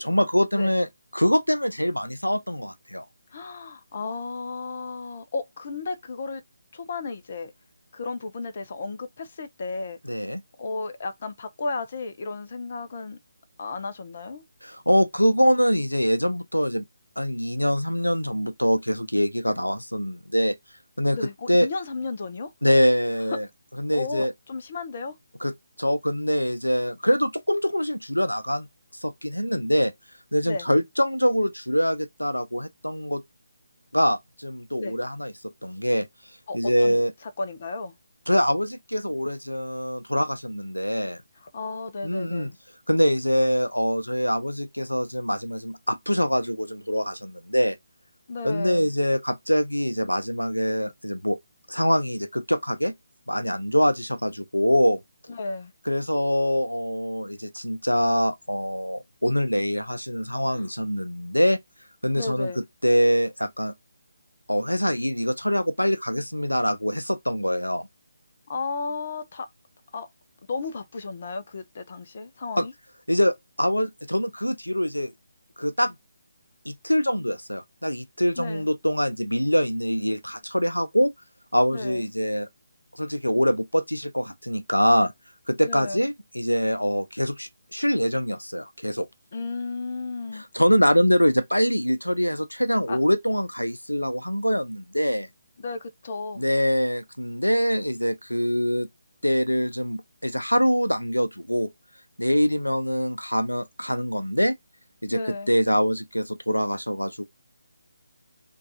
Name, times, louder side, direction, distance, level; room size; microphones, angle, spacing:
voice 1, 0.0-3.1 10.1-10.4 14.6-16.8 17.2-20.6 21.0-21.2 21.5-21.7 22.6-23.5 23.8-24.3 25.4-25.5 25.8-28.7 29.0-29.9 30.3-33.2 33.9-36.1 36.5-37.1 38.3-41.2 42.0-42.5 42.9-47.8 48.4-51.4 51.7-52.9 53.3-55.0 55.9-61.6 62.0-63.7 64.5-67.9 72.6-72.7 73.1-75.1 75.6-76.0 76.7-81.1 81.5-82.5 82.9-85.1 85.5-89.1 90.3-95.3 96.4-98.9 99.2-101.7 102.2-104.5 105.0-107.2, equal, 85° left, 0.5 m, -24 dB
voice 2, 3.3-6.4 6.7-7.5 7.9-10.0 10.6-13.2 13.6-14.4 21.1-22.5 23.3-23.4 23.9-25.2 30.5-30.7 34.8-35.0 36.5-37.0 37.4-37.9 41.4-42.6 43.4-43.5 48.3-48.9 55.3-55.7 60.5-60.7 62.1-62.6 68.5-69.5 69.9-70.1 70.5-72.7 78.4-78.7 81.7-82.1 85.6-86.0 89.3-90.4 92.9-93.0 95.6-96.4 105.1-105.5, left 3 dB, 40° left, 0.6 m, -33 dB
4.5 x 2.4 x 2.7 m
figure-of-eight pair, 150°, 0 cm